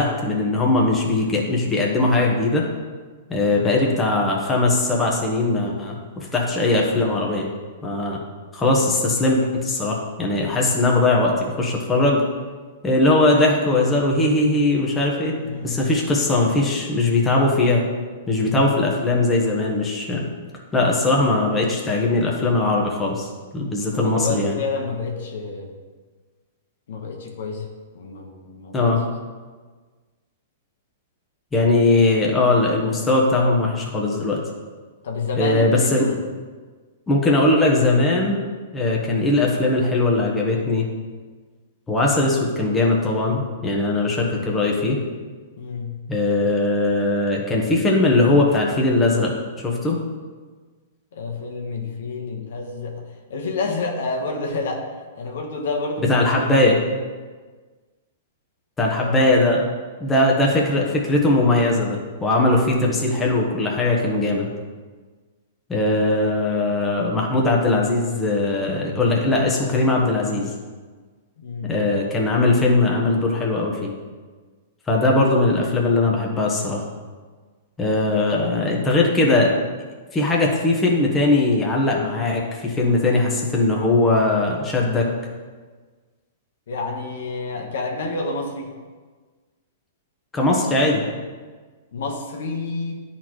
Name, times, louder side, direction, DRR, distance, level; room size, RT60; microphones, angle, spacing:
voice 1, 0.0-2.7 3.3-7.5 7.8-8.2 8.5-12.2 12.8-15.3 15.6-17.8 18.3-20.3 20.7-23.3 23.5-24.6 28.7-29.0 31.5-34.4 35.4-36.1 37.1-38.4 38.7-40.8 41.9-45.0 46.1-49.3 49.6-50.0 56.1-56.8 58.8-59.6 60.0-64.5 65.7-70.5 71.6-73.9 74.9-76.8 77.8-79.6 80.1-85.1 90.3-91.0, left 2 dB, 15° left, -2 dB, 1.2 m, -20 dB
voice 2, 15.4-15.7 23.9-25.7 26.9-27.6 27.9-28.9 35.0-36.2 45.6-45.9 51.1-52.9 53.3-56.5 58.9-59.4 71.4-71.7 86.7-88.7 91.9-92.9, left 3 dB, 70° left, 1 dB, 1.2 m, -29 dB
9.9 x 4.2 x 3.1 m, 1.4 s
hypercardioid pair, 120°, 0 cm